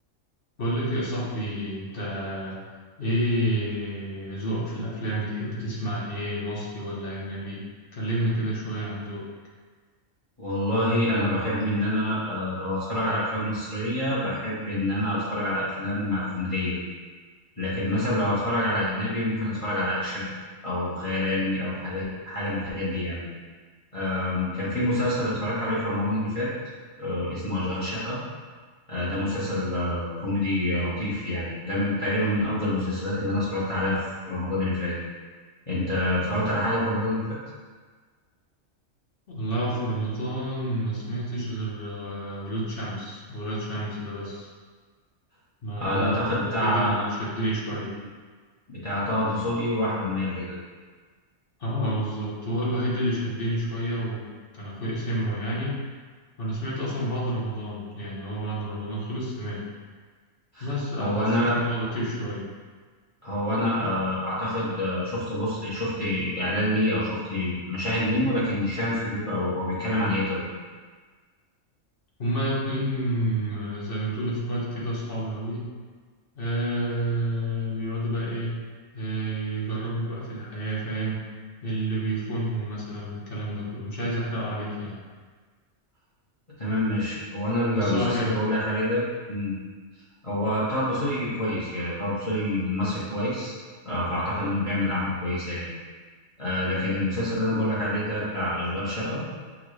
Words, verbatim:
بقول لك يا صاحبي انت، ايه ذوقك في الافلام دي؟ بتسمع ايه، مصري ولا اجنبي؟ كلمني كده شوية عن ذوقك. والله انا بحب ان انا آه، لو اتفرج على افلام مصريه بحب ان انا اتفرج على افلام كوميديه. لكن مثلا لو اتفرج على اجنبي ممكن اتفرج على اكشن او خيال علمي او حاجات حاجه من الحاجات دي يعني. آم، كان في مسلسل اتفرجت عليه في رمضان اللي فات، آه، اسمه اشغال شقه. آه، ده مسلسل آه، كوميدي لطيف يعني، ده من تقريبا من افضل المسلسلات اللي انا اتفرجت عليها في رمضان اللي فات. انت اتفرجت على حاجه في رمضان اللي فات؟ والله في رمضان ما سمعتش غير آه، ولاد شمس ولاد شمس ده بس. آه، ده ما اعتقد ده بتاع اللي شدني شوية. بتاع طه دسوقي واحمد مالك ده. اه بالظبط، هو الوحيد اللي شدني شوية، وكان اخويا سمعه يعني. وانا سمعته اصلا بعد رمضان، يعني هو بعد رمضان خلص سمعته. بس آه، هو حسيت انا ان هو لطيف شوية. هو انا آه، اعتقد آه، شفت جزء شفت اعلان ليه او شفت مشاهد منه، لكن مش فاهم فكرته او هو بيتكلم عن ايه طيب. هما اتنين آه، زي ما تقول اخوات كده، صحاب اوي. آه بيقعدوا بقى ايه، آه يجربوا بقى في الحياة، فاهم؟ اللي بيخونهم مثلا، الكلام ده كله مش عايز احرقه عليك يعني. تمام ماشي. هو انا بس هو المسلسل اللي حلو. بقول لك عليه ده، مم، هو طه دسوقي كويس يعني، طه دسوقي ممثل كويس. آه، فاعتقد انه بيعمل اعمال كويسه يعني. آه، لكن المسلسل اللي انا بقول لك عليه ده بتاع اشغال شقه.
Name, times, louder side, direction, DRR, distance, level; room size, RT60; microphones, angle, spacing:
voice 1, 0.6-2.6 3.0-7.6 7.9-9.2 39.3-44.5 45.6-47.9 51.6-55.8 56.4-59.6 60.6-62.4 72.2-75.7 76.4-78.5 78.9-81.2 81.6-84.9 87.7-88.3, right 1 dB, 45° left, -6 dB, 1.1 m, -29 dB
voice 2, 10.4-16.8 17.6-20.3 20.6-23.2 23.9-26.5 27.0-28.2 28.9-34.0 34.3-34.9 35.7-37.2 45.8-47.1 47.9-48.0 48.7-50.5 60.5-60.7 61.0-61.6 63.2-70.4 86.6-89.0 89.3-89.5 90.2-93.6 93.8-95.7 96.4-99.2, left 1 dB, 25° left, -9 dB, 0.9 m, -27 dB
6.2 x 2.3 x 3.2 m, 1.5 s
omnidirectional pair, 1.3 m